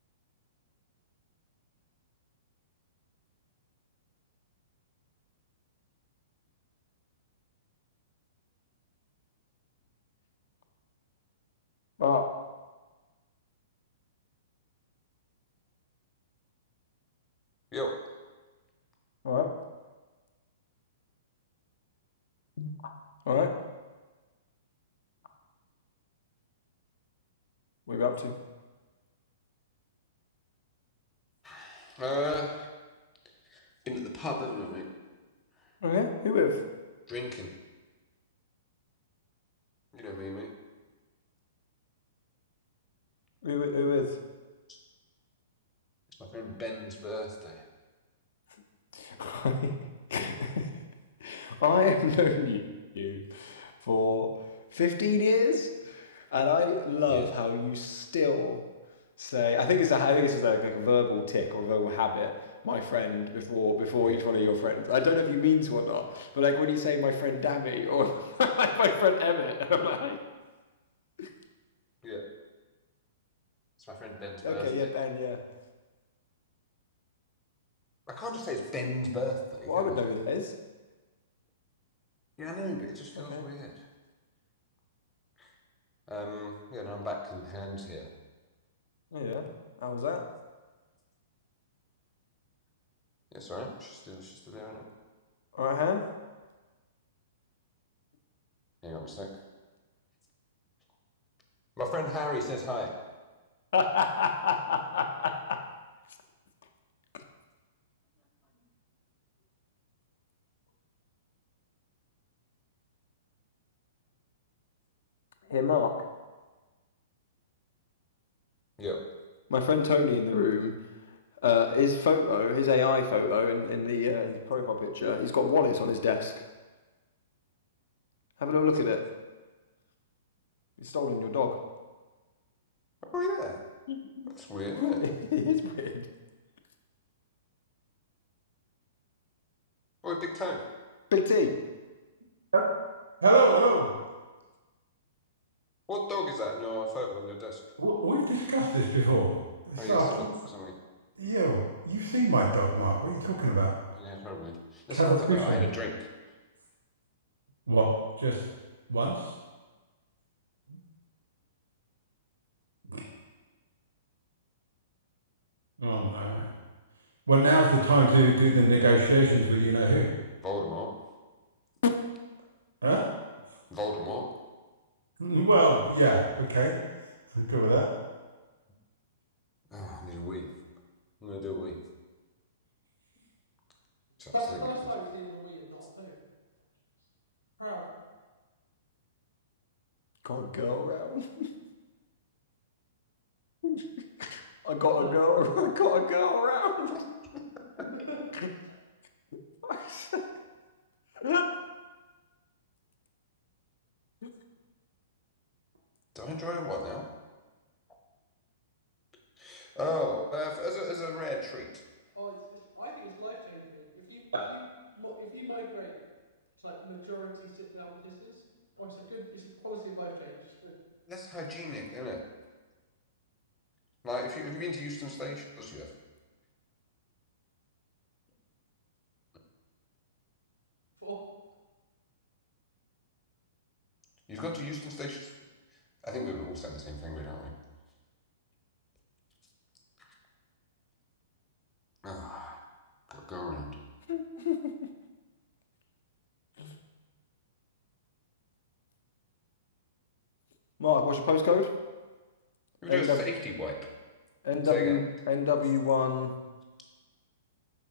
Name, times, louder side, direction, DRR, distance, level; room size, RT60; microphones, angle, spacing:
voice 1, 22.6-22.9 23.3-23.5 27.9-28.3 35.8-36.6 43.4-44.2 48.9-49.7 50.1-50.7 51.2-52.6 52.9-54.3 54.7-58.6 59.2-62.3 62.6-70.2 71.2-71.3 74.4-75.4 79.7-80.5 83.3-83.5 89.1-89.5 89.8-90.2 95.5-96.1 103.7-105.6 115.5-116.0 119.5-120.8 121.4-126.3 128.4-129.0 130.8-131.6 133.9-134.3 134.8-136.1 141.1-141.6 171.8-171.9 190.2-191.5 193.6-193.8 194.2-196.9 198.4-198.5 199.6-200.2 201.2-201.5 204.2-204.3 244.1-244.7 246.6-246.7 250.8-251.7 252.9-253.2 254.4-256.3, left 5 dB, 55° left, 6 dB, 0.4 m, -27 dB
voice 2, 31.4-32.7 33.5-34.9 37.1-37.5 39.9-40.5 46.3-47.6 57.1-57.3 64.0-64.2 72.0-72.3 73.9-74.9 78.1-80.1 82.4-83.8 85.4-85.5 86.1-88.1 93.3-94.9 98.8-99.3 101.8-102.9 118.8-119.0 133.1-133.6 134.3-135.0 140.0-140.6 145.9-147.6 149.8-150.7 153.9-156.1 170.4-170.9 173.7-174.3 179.7-180.5 181.2-181.8 184.2-184.6 196.9-197.0 197.3-197.9 206.1-207.1 209.4-211.7 221.1-222.2 224.0-225.9 234.3-235.3 236.0-237.5 240.0-240.1 242.0-242.6 243.1-243.8 252.8-253.8 254.6-255.1, left 2 dB, 15° left, 1 dB, 0.6 m, -35 dB
voice 3, 143.2-143.9 147.8-149.3 149.7-150.3 151.2-153.7 154.9-155.7 157.7-157.9 158.2-158.4 158.9-159.3 162.9-163.0 165.8-166.5 167.3-170.1 172.8-173.0 175.2-176.8 177.3-177.9, right 2 dB, 75° right, 1 dB, 0.4 m, -24 dB
voice 4, 184.3-186.1 187.6-187.8 195.0-195.5 197.9-198.2 212.1-214.6 215.0-215.9 216.6-218.4 218.8-220.7 231.0-231.2, right 1 dB, 90° left, 0 dB, 0.9 m, -39 dB
5.5 x 3.6 x 2.7 m, 1.2 s
figure-of-eight pair, 110°, 0 cm